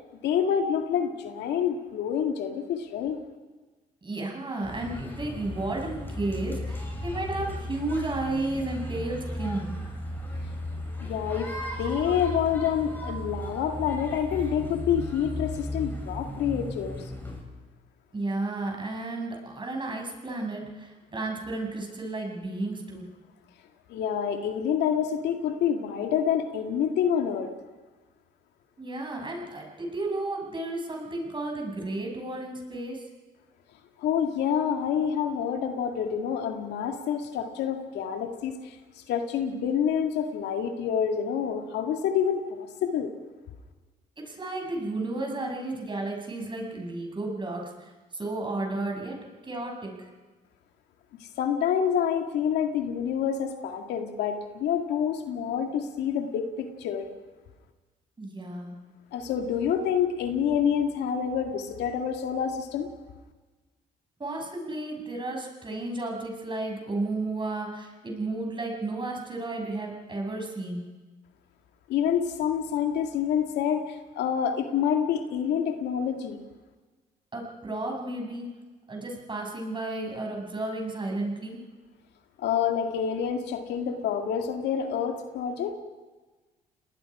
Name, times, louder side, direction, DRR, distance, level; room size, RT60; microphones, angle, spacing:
voice 1, 0.2-3.2 11.0-17.0 23.9-27.5 34.0-38.8 39.1-43.1 51.2-57.1 59.1-62.9 71.9-76.4 82.4-85.8, left 8 dB, 80° left, 5 dB, 2.0 m, -27 dB
voice 2, 4.0-9.7 18.1-23.1 28.8-33.1 44.3-49.2 49.4-50.1 58.2-58.8 64.2-70.8 77.3-78.5 78.9-81.6, right 2 dB, 30° right, 1 dB, 6.4 m, -33 dB
sound 1, 4.6-17.4, left 1 dB, 10° left, 7.0 m, -35 dB
29.0 x 19.5 x 4.9 m, 1.3 s
supercardioid pair, 70°, 17 cm